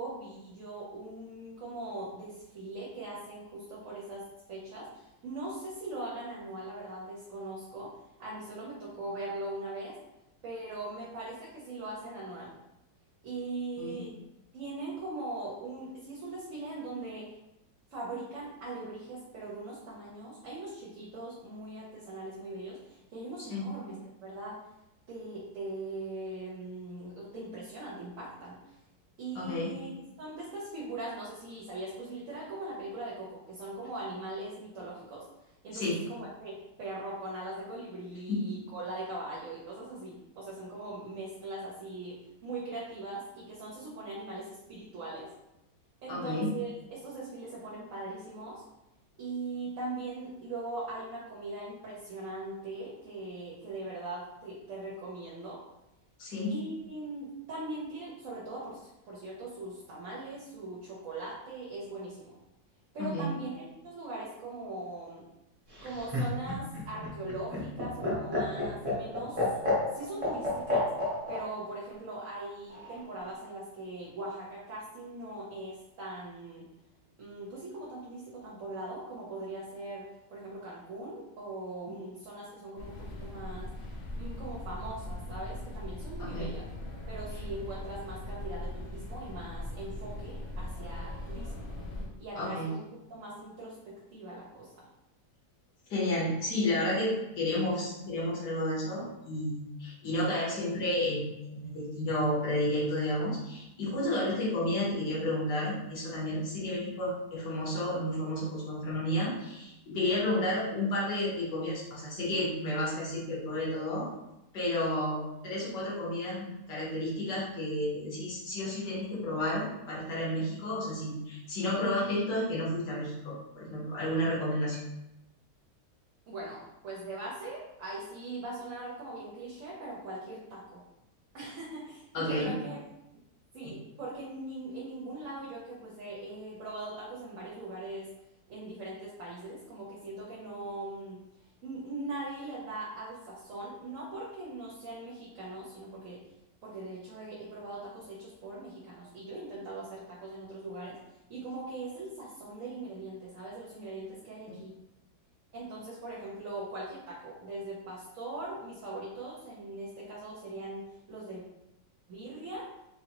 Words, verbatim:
vi yo un como desfile que hacen justo por esas fechas. No sé si lo hagan anual, la verdad desconozco. A mí solo me tocó verlo una vez, pero me parece que sí lo hacen anual. Ujú. Y tienen como un, sí es un desfile en donde fabrican alebrijes, pero de unos tamaños. Hay unos chiquitos, muy artesanales, muy bellos, y hay unos enormes que de verdad te, te, mm, te impresionan, te impactan. Ok. Y son de estas figuras, no sé si sabías, pues literal como en la película de Coco, que son como animales mitológicos. Y entonces es como Sí. este perro con alas de colibrí, cola de caballo y cosas así. O sea, son como mezclas así muy creativas y que son, se supone, animales espirituales. Ok. Entonces, estos desfiles se ponen padrísimos. Y también luego hay una comida impresionante que, que de verdad te, te recomiendo. Sí. Y también tienen, sobre todo, por, por cierto, sus tamales, su chocolate es buenísimo. Pero Ok. también hay muchos lugares como, como zonas arqueológicas o como más, menos, sí son turísticas, pero por ejemplo hay temporadas en las que Oaxaca casi no es tan, mm, pues sí, como tan turístico, tan poblado, como podría ser, por ejemplo, Cancún o mm, zonas que son como un poquito más mm, como famosas, ¿sabes? Que también son muy Ok. bellas, pero sí encuentras más cantidad de turismo y más enfoque hacia turismo. Y acá es como Ok. un poquito más introspectiva la cosa. Genial. Sí, la verdad que queremos, queremos algo de eso y, y no caer siempre en, en el destino predilecto, digamos. Y justo que hablaste de comida, te quería preguntar, eso también, sé que México es famoso, es muy famoso por su gastronomía, y te quería preguntar un par de, de comidas, o sea, sé que me vas a decir que probé todo, pero tres o cuatro comidas características que decís sí o sí tenés que probar para estar en México, o sea, si, si no probaste esto es que no fuiste a México, por ejemplo, alguna recomendación. Bueno, pues de base, ahí sí va a sonar como bien cliché, pero cualquier taco. Yo creo Ok. que sí, porque en, nin- en ningún lado yo que pues he, he probado tacos en varios lugares en diferentes países, como que siento que no, n- nadie le da al sazón, no porque no sean mexicanos, sino porque, porque de hecho he, he probado tacos hechos por mexicanos y yo he intentado hacer tacos en otros lugares y como que es el sazón del ingrediente, ¿sabes? De los ingredientes que hay allí. Entonces, por ejemplo, cualquier taco, desde pastor, mis favoritos en este caso serían los de birria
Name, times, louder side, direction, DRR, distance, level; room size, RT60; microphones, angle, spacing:
voice 1, 0.0-4.2 4.5-7.9 8.2-10.0 10.4-12.5 13.2-14.1 14.5-17.4 17.9-24.0 24.2-24.6 25.1-28.8 29.2-36.5 36.8-45.3 46.0-48.6 49.2-55.6 56.5-62.3 62.9-65.2 65.8-69.6 69.9-70.9 71.3-76.7 77.2-83.7 84.2-86.6 87.1-91.7 92.2-92.8 93.1-94.9 126.3-130.8 131.3-132.8 133.5-138.1 138.5-141.2 141.6-146.2 146.6-154.7 155.5-161.4 162.1-162.6, right 2 dB, 55° right, -6 dB, 1.1 m, -41 dB
voice 2, 29.4-29.7 35.7-36.0 38.3-38.4 46.1-46.5 56.2-56.5 63.0-63.3 86.2-86.5 92.4-92.7 95.9-114.1 114.5-124.8 132.1-132.5 133.6-133.7, left 1 dB, 75° left, -6 dB, 1.9 m, -31 dB
Laughter, 65.7-71.4 72.7-73.3, left 2 dB, 25° right, 0.8 m, -31 dB
sound 1, 82.8-92.1, left 1 dB, 60° left, 0.7 m, -40 dB
4.1 x 2.7 x 2.9 m, 0.91 s
omnidirectional pair, 1.8 m